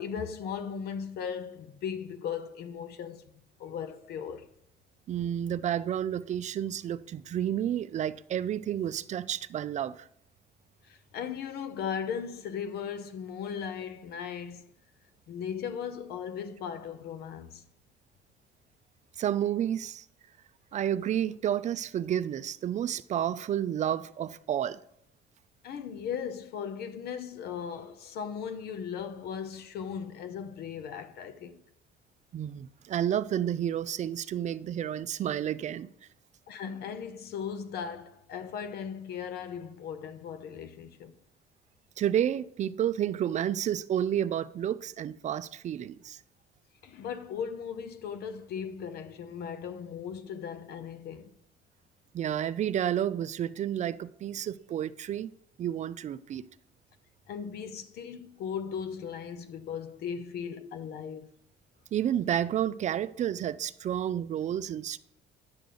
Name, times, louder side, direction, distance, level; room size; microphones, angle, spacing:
voice 1, 0.0-3.3 3.6-4.5 10.8-14.7 15.3-17.6 25.6-31.6 36.5-41.2 46.8-51.4 57.3-61.3, left 7 dB, 70° left, 0.8 m, -37 dB
voice 2, 5.1-10.1 19.2-20.0 20.7-24.8 32.3-35.9 42.0-46.2 52.1-55.3 55.6-56.4 61.9-65.0, right 10 dB, 45° right, 0.4 m, -30 dB
10.5 x 6.7 x 3.9 m
cardioid pair, 110°, 17 cm